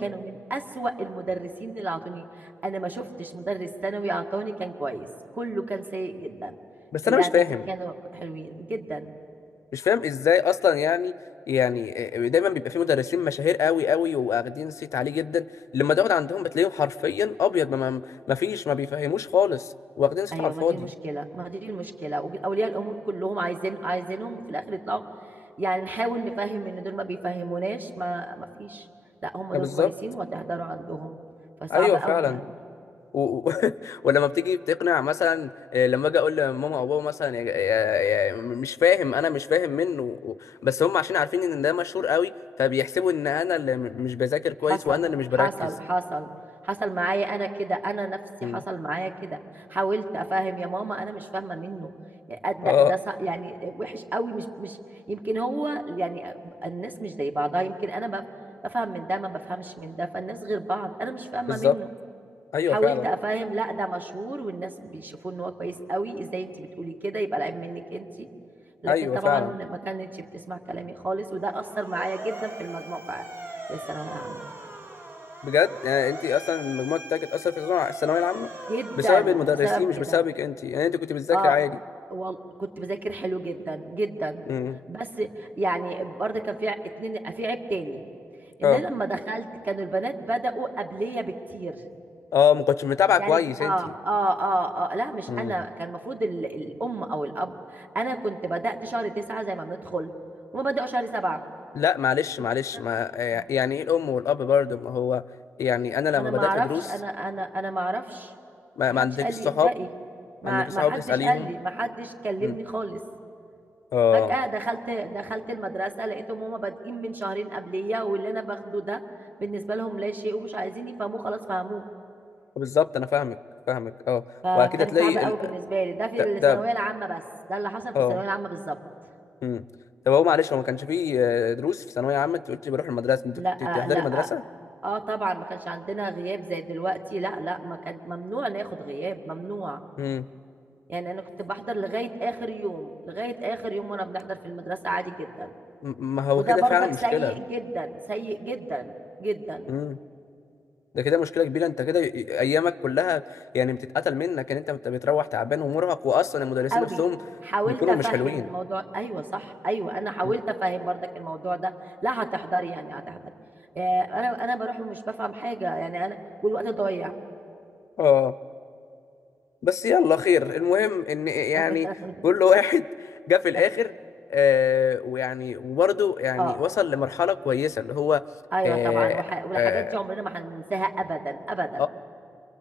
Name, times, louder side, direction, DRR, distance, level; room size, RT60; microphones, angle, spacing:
voice 1, 0.0-5.1 5.3-6.6 7.0-9.1 20.3-25.0 25.6-28.9 29.2-31.1 31.6-32.4 44.7-45.0 45.3-46.3 46.6-51.9 52.3-54.8 55.1-58.2 58.6-61.9 62.6-68.3 68.8-73.3 73.7-74.5 78.7-80.2 81.3-81.6 82.1-84.4 84.9-88.0 88.6-91.8 93.2-100.1 100.5-101.5 102.7-102.8 103.3-103.5 106.2-108.3 108.9-109.9 110.4-113.0 114.1-119.0 119.4-121.8 124.4-127.2 127.5-128.8 133.4-134.3 134.8-139.8 140.9-145.5 146.4-148.9 149.2-149.7 156.7-157.1 157.4-163.3 163.7-167.1 171.5-172.3 176.4-176.6 178.5-181.9, right 2 dB, 35° right, 4 dB, 2.0 m, -30 dB
voice 2, 6.9-7.6 9.7-11.1 11.5-15.5 15.7-18.0 18.3-19.7 20.0-20.9 29.5-29.9 31.7-32.4 33.1-40.3 40.6-42.3 42.6-45.5 48.4-48.6 52.6-52.9 61.5-61.8 62.5-63.0 68.9-69.5 75.4-78.5 79.0-81.7 84.5-84.8 88.6-88.8 92.3-93.7 95.3-95.5 101.8-105.2 105.6-106.8 108.8-109.2 109.6-109.7 110.4-111.5 112.4-112.5 113.9-114.3 122.6-123.4 123.7-124.2 124.5-125.3 126.4-126.6 127.9-128.2 129.4-129.6 130.1-133.4 133.7-134.4 140.0-140.3 145.8-147.3 149.7-150.0 150.9-157.2 157.7-158.5 160.2-160.3 168.0-168.3 169.6-171.9 172.2-173.9 174.3-178.2 178.6-179.2 179.5-179.9 181.8-181.9, left 8 dB, 80° left, 17 dB, 0.5 m, -24 dB
Motor vehicle (road) / Siren, 71.4-80.0, right 2 dB, 65° right, 2.4 m, -40 dB
27.5 x 23.0 x 8.4 m, 2.6 s
wide cardioid pair, 110°, 5 cm